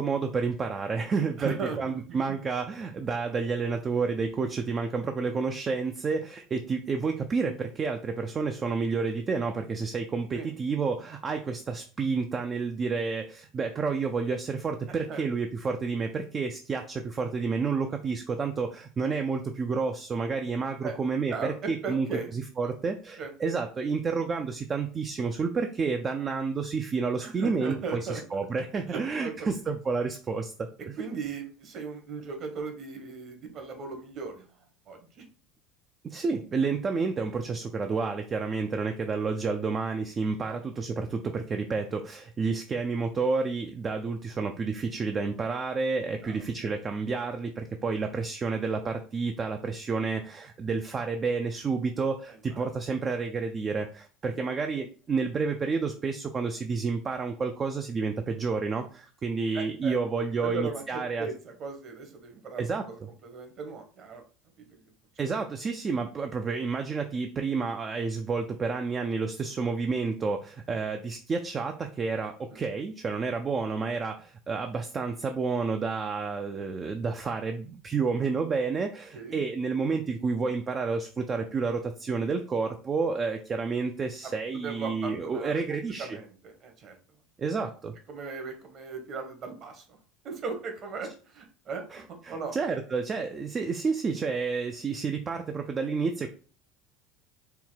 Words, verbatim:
modo per imparare, perché quan manca da dagli allenatori, dai coach, ti mancan proprio le conoscenze e ti e vuoi capire perché altre persone sono migliori di te, no, perché se sei Sì. competitivo hai questa spinta nel dire: "Beh, però io voglio essere forte, perché lui è più forte di me? Perché schiaccia più forte di me? Non lo capisco, tanto non è molto più grosso, magari è magro Eh, come me, chiaro. perché comunque è Okay. così forte?" Eh. Esatto, interrogandosi tantissimo sul perché e dannandosi fino allo sfinimento, poi si scopre. Ho Questa è un capito. po' la risposta. E quindi sei un un giocatore di di pallavolo migliore oggi? Sì, lentamente, è un processo graduale chiaramente, non è che dall'oggi al domani si impara tutto, soprattutto perché, ripeto, gli schemi motori da adulti sono più difficili da imparare, è più Chiaro. difficile cambiarli, perché poi la pressione della partita, la pressione del fare bene subito, Eh, ti porta immagino. sempre a regredire. Perché magari nel breve periodo spesso quando si disimpara un qualcosa si diventa peggiori, no, Eh, quindi io certo, voglio perder iniziare a s l'avancertezza, quasi adesso devi imparare una cosa Esatto. completamente nuova. Chiaro, ho capito in che procedere. Esatto, sì, sì, ma p proprio immaginati prima hai svolto per anni e anni lo stesso movimento, ehm, di schiacciata che era okay, cioè non era buono, ma era, uhm, abbastanza buono da uhm, da fare più o meno bene Sì. e nel momento in cui vuoi imparare a sfruttare più la rotazione del corpo, ehm, chiaramente A poterlo sei u abbandonare regredisci. completamente, eh certo. Esatto. È come è come tirare dal basso. Insomma è come eh, o o no? Certo, cioè sì, sì, sì, cioè si si riparte proprio dall'inizio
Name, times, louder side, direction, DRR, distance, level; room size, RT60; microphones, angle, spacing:
voice 1, 0.0-22.1 22.3-30.9 36.0-61.3 62.6-63.1 65.2-86.2 87.4-87.9 91.9-96.3, right 4 dB, 30° right, 5 dB, 0.4 m, -30 dB
voice 2, 1.4-2.2 10.3-10.5 15.1-15.2 20.8-21.0 21.3-22.4 23.2-23.3 27.2-28.4 28.9-29.5 31.0-34.4 34.9-35.2 40.4-40.6 46.3-46.4 52.5-52.6 59.5-60.0 60.2-63.0 63.2-64.2 64.6-64.8 65.2-65.3 79.1-79.4 84.2-86.9 88.1-90.0 90.2-92.5, right 4 dB, 45° right, 5 dB, 1.2 m, -37 dB
4.4 x 2.1 x 3.8 m, 0.38 s
supercardioid pair, 105°, 0 cm